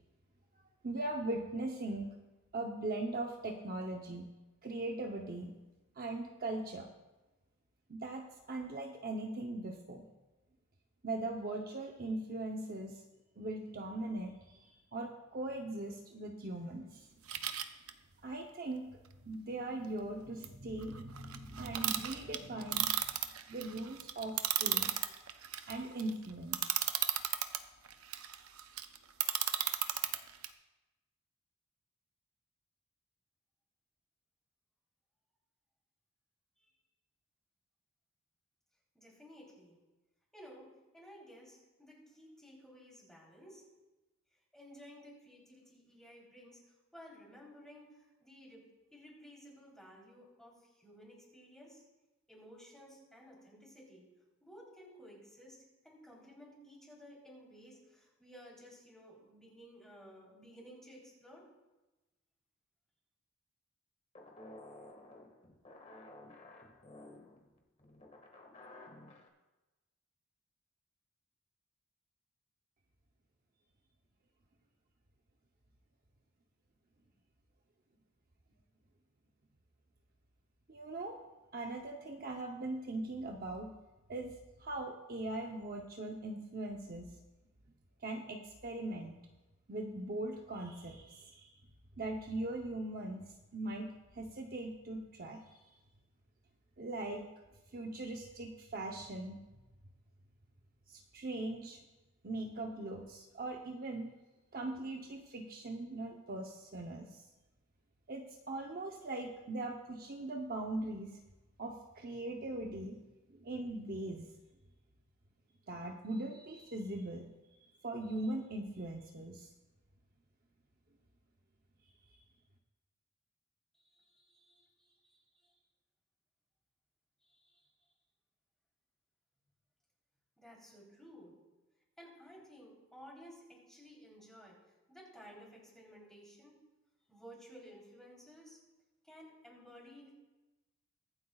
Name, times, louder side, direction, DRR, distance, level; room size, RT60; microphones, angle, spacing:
voice 1, 0.8-2.2 2.5-4.3 4.6-5.5 6.0-6.9 7.9-10.0 11.0-13.0 13.4-17.1 18.2-18.9 19.2-22.9 23.5-24.9 25.7-26.8 80.7-81.2 81.5-83.7 84.1-84.3 84.6-87.1 88.0-89.1 89.7-91.5 92.0-95.6 96.8-97.3 97.7-99.4 100.9-101.8 102.2-104.1 104.5-107.1 108.1-111.2 111.6-113.0 113.3-114.3 115.7-117.3 117.8-119.5, right 2 dB, 45° right, 2 dB, 0.8 m, -40 dB
sound 1, 17.3-17.9 20.4-20.5 20.8-27.6 27.8-30.5, right 11 dB, 80° right, 0.7 m, -34 dB
voice 2, 38.9-39.8 40.3-40.7 40.9-43.6 44.5-46.6 46.9-48.6 48.9-51.8 52.3-54.0 54.4-55.6 55.8-61.4 123.8-125.5 127.3-127.7 130.4-131.3 132.0-134.5 134.9-136.6 137.1-138.6 139.0-140.1, equal, ahead, -4 dB, 3.5 m, -55 dB
sound 2, 64.1-69.3, left 2 dB, 30° left, 1.7 m, -54 dB
23.5 x 8.2 x 2.4 m, 1.1 s
head